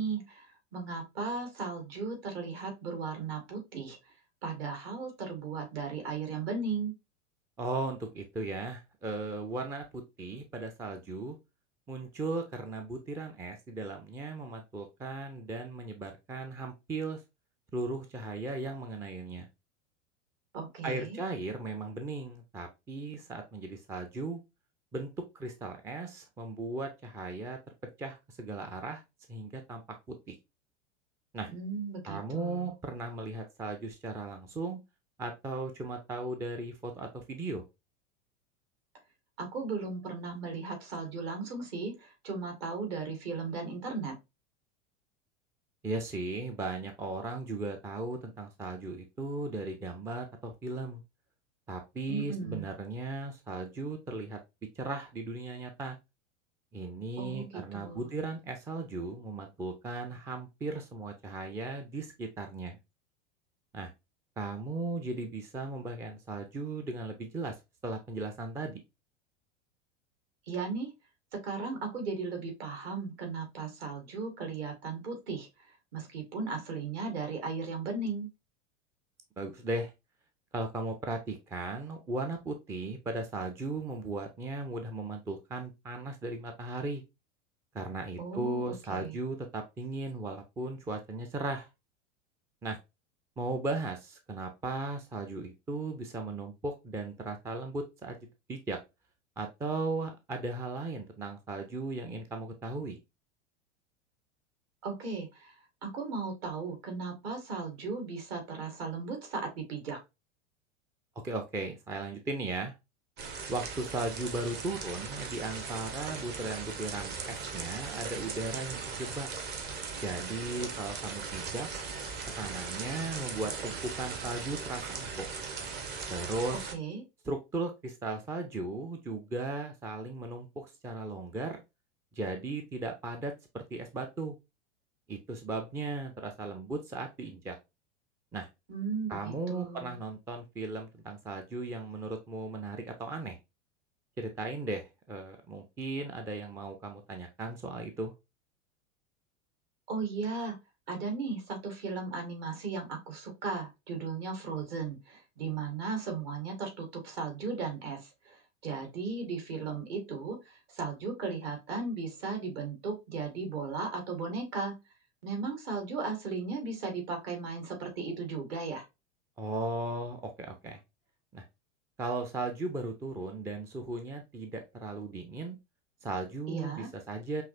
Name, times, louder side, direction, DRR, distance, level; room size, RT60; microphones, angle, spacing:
voice 1, 0.0-4.0 4.4-6.9 20.5-21.2 31.5-32.7 39.4-44.2 52.1-52.7 57.2-58.1 70.5-70.9 71.3-78.3 88.2-89.2 104.8-105.5 105.8-110.0 126.7-127.0 138.7-140.0 149.9-150.6 150.9-164.7 165.2-168.9 176.5-176.9, right 4 dB, 55° right, 3 dB, 2.0 m, -36 dB
voice 2, 7.6-11.4 11.9-17.2 17.7-19.5 20.8-24.4 24.9-27.6 28.0-29.0 29.3-29.8 30.1-30.3 31.3-31.5 32.1-34.8 35.2-37.6 45.8-51.0 51.7-54.4 54.8-56.0 56.7-62.8 63.7-63.9 64.4-67.6 67.8-68.8 79.4-79.9 80.5-87.0 87.7-91.7 92.6-92.8 93.4-98.8 99.4-103.0 111.2-112.7 113.5-119.3 120.0-121.7 122.4-125.3 126.1-126.7 127.2-131.6 132.1-134.4 135.1-137.6 138.3-138.5 139.1-143.4 144.2-148.1 169.4-170.8 171.3-171.4 172.0-175.6 176.0-177.4, right 2 dB, 10° right, 5 dB, 0.4 m, -37 dB
sound 1, 113.2-126.7, right 5 dB, 30° right, 0.8 m, -39 dB
5.6 x 2.9 x 2.5 m, 0.24 s
figure-of-eight pair, 90°, 37 cm